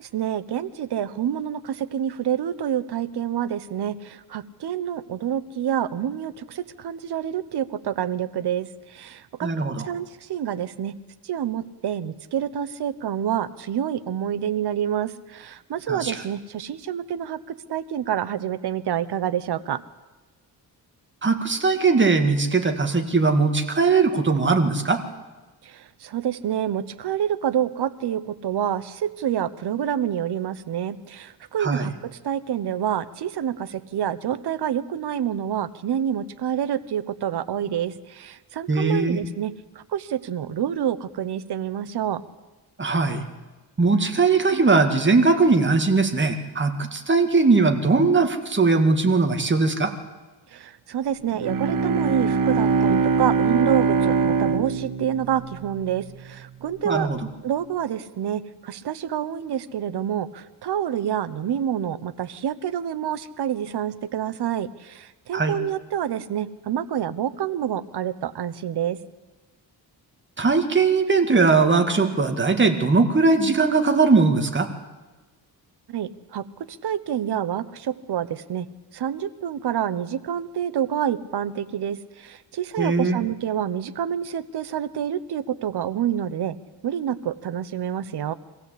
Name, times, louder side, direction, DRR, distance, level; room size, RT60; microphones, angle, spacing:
voice 1, 0.0-9.5 9.8-10.9 11.2-19.8 25.6-42.2 50.5-57.1 57.4-69.0 75.9-78.7 78.9-86.6 86.8-88.3, right 9 dB, 75° right, 15 dB, 1.0 m, -28 dB
voice 2, 9.4-9.9 15.9-16.1 21.2-25.0 31.6-31.8 38.7-39.2 42.8-43.2 43.8-49.9 56.9-57.2 65.3-65.6 70.4-74.7 82.8-83.2, right 4 dB, 30° right, 5 dB, 2.1 m, -20 dB
Bowed string instrument, 51.3-56.2, right 5 dB, 55° right, 1.4 m, -23 dB
24.0 x 16.0 x 8.4 m, 1.2 s
wide cardioid pair, 130°, 40 cm